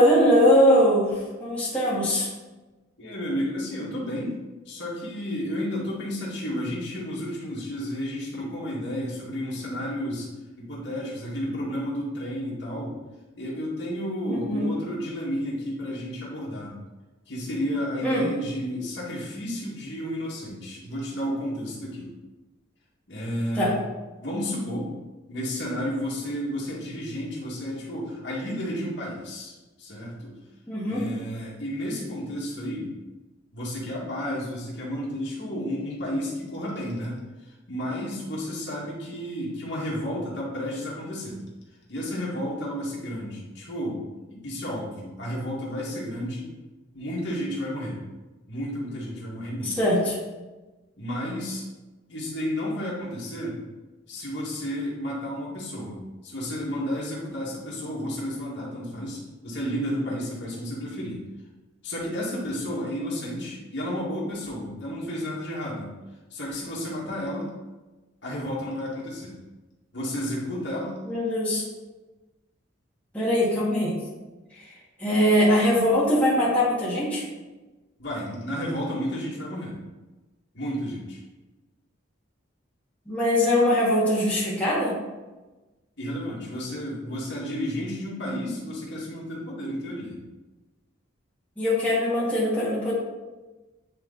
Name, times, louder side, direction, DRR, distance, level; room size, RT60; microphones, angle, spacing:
voice 1, 0.0-2.3 14.3-14.7 18.0-18.3 23.5-23.7 30.7-31.0 49.6-50.2 71.1-71.6 73.1-73.9 75.0-77.2 83.1-84.9 91.6-92.9, equal, 5° left, -9 dB, 1.9 m, -21 dB
voice 2, 3.0-4.4 4.7-10.3 10.6-13.0 13.4-16.8 17.3-22.1 23.1-23.7 24.2-24.9 25.3-30.4 30.9-32.9 33.5-41.5 41.9-44.0 44.3-46.5 46.9-48.0 48.5-49.8 51.0-51.6 52.1-53.6 54.1-61.2 61.8-65.9 66.3-67.5 68.2-69.4 69.9-70.9 78.0-79.8 80.5-81.2 86.0-90.2, equal, 60° left, -5 dB, 2.0 m, -32 dB
9.2 x 3.8 x 4.1 m, 1.2 s
head